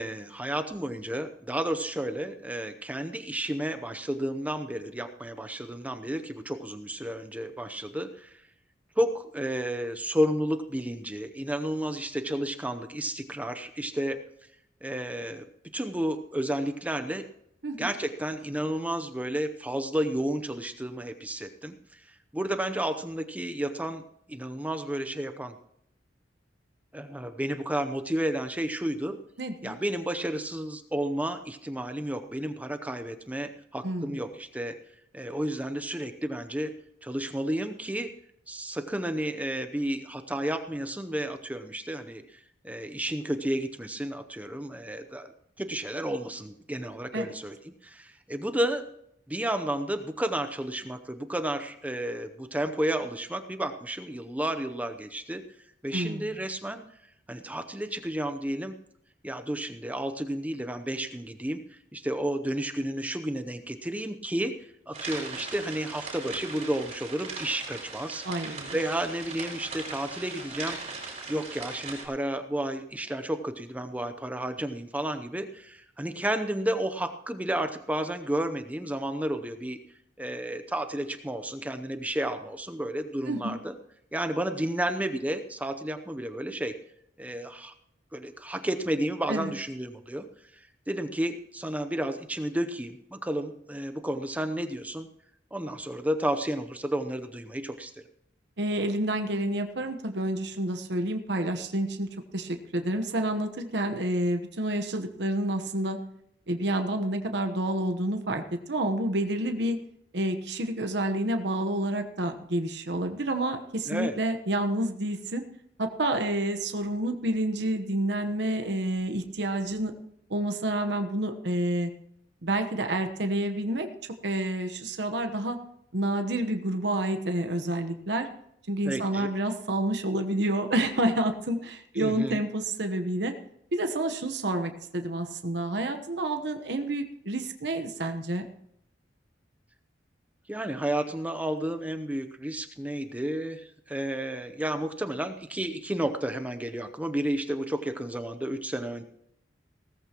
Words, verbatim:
Eee, hayatım boyunca, daha doğrusu şöyle, eee, kendi işime başladığımdan beridir, yapmaya başladığımdan beridir ki bu çok uzun bir süre önce başladı. Çok, eee, sorumluluk bilinci, inanılmaz, işte, çalışkanlık, istikrar, işte, eee, bütün bu özelliklerle Hı hı. gerçekten inanılmaz, böyle, fazla yoğun çalıştığımı hep hissettim. Burada bence altındaki yatan, inanılmaz, böyle, şey yapan, eee, beni bu kadar motive eden şey şuydu: Nedir? Ya, benim başarısız olma ihtimalim yok, benim para kaybetme hakkım Hımm. yok. İşte, eee, o yüzden de sürekli bence çalışmalıyım ki sakın, hani, eee, bir hata yapmayasın ve atıyorum, işte, hani, eee, işin kötüye gitmesin, atıyorum, eee, da kötü şeyler olmasın, genel olarak öyle Evet. söyleyeyim. E, bu da bir yandan da bu kadar çalışmak ve bu kadar, eee, bu tempoya alışmak, bir bakmışım yıllar yıllar geçti ve şimdi Hımm. resmen, hani, tatile çıkacağım diyelim, ya dur şimdi altı gün değil de ben beş gün gideyim, işte, o dönüş gününü şu güne denk getireyim ki atıyorum, işte, hani, hafta başı burada olmuş olurum, iş kaçmaz Aynen öyle. veya ne bileyim, işte, tatile gideceğim, yok ya şimdi para bu ay işler çok kötüydü, ben bu ay para harcamayayım falan gibi. Hani, kendimde o hakkı bile artık bazen görmediğim zamanlar oluyor. Bir, eee, tatile çıkma olsun, kendine bir şey alma olsun, böyle Hı hı. durumlarda. Yani bana dinlenme bile, tatil yapma bile böyle şey, eee, ha böyle hak etmediğimi bazen Evet. düşündüğüm oluyor. Dedim ki sana biraz içimi dökeyim, bakalım, eee, bu konuda sen ne diyorsun? Ondan sonra da tavsiyen olursa da onları da duymayı çok isterim. Eee, elimden geleni yaparım. Tabii önce şunu da söyleyeyim, paylaştığın için çok teşekkür ederim. Sen anlatırken, eee, bütün o yaşadıklarının aslında, eee, bir yandan da ne kadar doğal olduğunu fark ettim ama bu belirli bir, eee, kişilik özelliğine bağlı olarak da gelişiyor olabilir ama Evet, kesinlikle yalnız değilsin. Hatta, eee, sorumluluk bilinci, dinlenme, eee, ihtiyacın olmasına rağmen bunu, eee, belki de erteleyebilmek çok, eee, şu sıralar daha nadir bir gruba ait, eee, özellikler. Çünkü insanlar peki. biraz salmış olabiliyor hayatın Hı yoğun hı. temposu sebebiyle. Bir de sana şunu sormak istedim aslında. Hayatında aldığın en büyük risk neydi sence? Yani, hayatımda aldığım en büyük risk neydi? Eee, ya, muhtemelen iki iki nokta hemen geliyor aklıma. Biri, işte, bu çok yakın zamanda üç sene ön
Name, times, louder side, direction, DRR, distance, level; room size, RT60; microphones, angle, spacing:
voice 1, 0.0-8.3 9.0-14.2 14.8-17.2 17.8-22.0 22.3-24.0 24.3-25.6 26.9-29.2 29.6-34.8 35.1-36.7 37.0-38.1 38.5-45.3 45.6-48.9 49.3-55.4 55.8-56.8 57.3-58.7 59.2-61.6 61.9-64.6 64.9-68.2 68.7-70.8 71.3-79.8 80.2-83.7 84.1-86.8 87.2-87.7 88.1-90.3 90.5-95.1 95.5-98.0 113.9-114.2 128.8-129.3 132.0-132.4 140.5-149.0, right 1 dB, 10° right, 9 dB, 0.7 m, -32 dB
voice 2, 29.4-29.8 33.8-34.2 47.1-47.3 55.9-56.3 68.2-68.8 83.3-83.6 89.3-89.5 98.6-106.0 106.5-109.8 110.1-115.4 115.8-119.9 120.3-121.9 122.4-123.9 124.2-125.6 125.9-128.3 128.7-133.3 133.7-138.5, right 1 dB, 65° right, 6 dB, 1.1 m, -29 dB
sound 1, 64.9-72.1, right 4 dB, 35° right, 4.8 m, -39 dB
17.5 x 14.5 x 3.0 m, 0.73 s
head